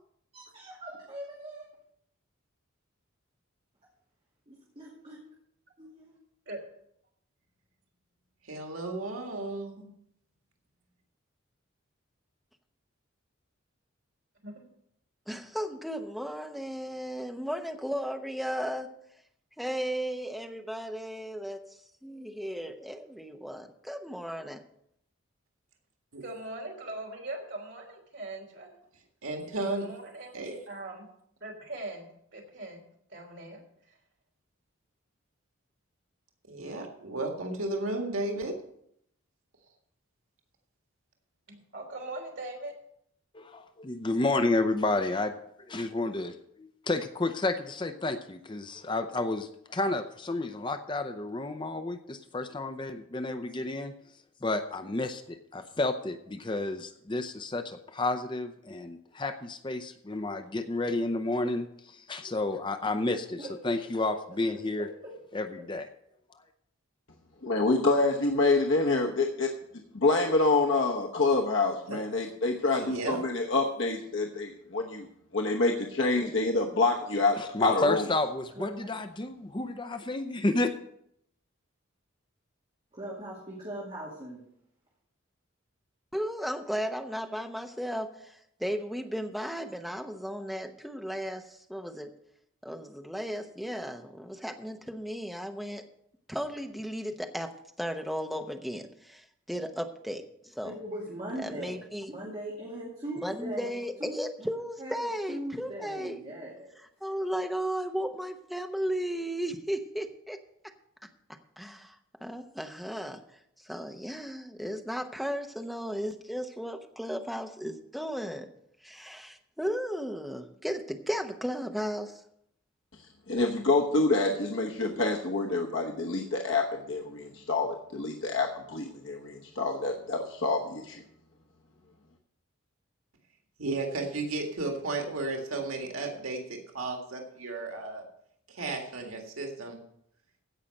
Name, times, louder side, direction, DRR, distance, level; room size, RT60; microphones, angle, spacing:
voice 1, 0.3-1.7 4.5-5.2 5.8-6.1 63.4-63.5 65.0-65.1 65.6-65.7 78.6-78.9 82.9-84.4 100.6-104.5 104.8-106.8, right 1 dB, 30° right, -4 dB, 2.4 m, -40 dB
voice 2, 8.5-9.9 26.1-26.2 29.2-29.8 30.3-30.6 36.5-38.6 72.7-73.2 133.6-138.0 138.5-139.8, right 2 dB, 85° right, 2 dB, 1.9 m, -34 dB
voice 3, 15.3-18.9 19.6-21.6 22.0-24.6 86.1-92.1 92.6-95.9 96.3-100.7 101.4-102.1 103.2-106.2 107.0-110.4 111.6-112.0 112.2-113.2 113.6-118.5 118.8-122.2, equal, ahead, 4 dB, 0.9 m, -35 dB
voice 4, 26.2-28.8 29.6-31.0 31.4-33.6 33.9-34.0 41.5-42.7, right 2 dB, 55° right, 1 dB, 3.3 m, -41 dB
voice 5, 43.3-45.3 45.7-53.9 54.4-64.9 65.3-65.9 77.4-80.7, left 2 dB, 20° left, 8 dB, 0.6 m, -31 dB
voice 6, 67.4-69.5 69.9-75.1 75.3-78.1 123.3-131.0, left 3 dB, 65° left, 2 dB, 1.0 m, -27 dB
16.0 x 5.7 x 6.4 m, 0.72 s
head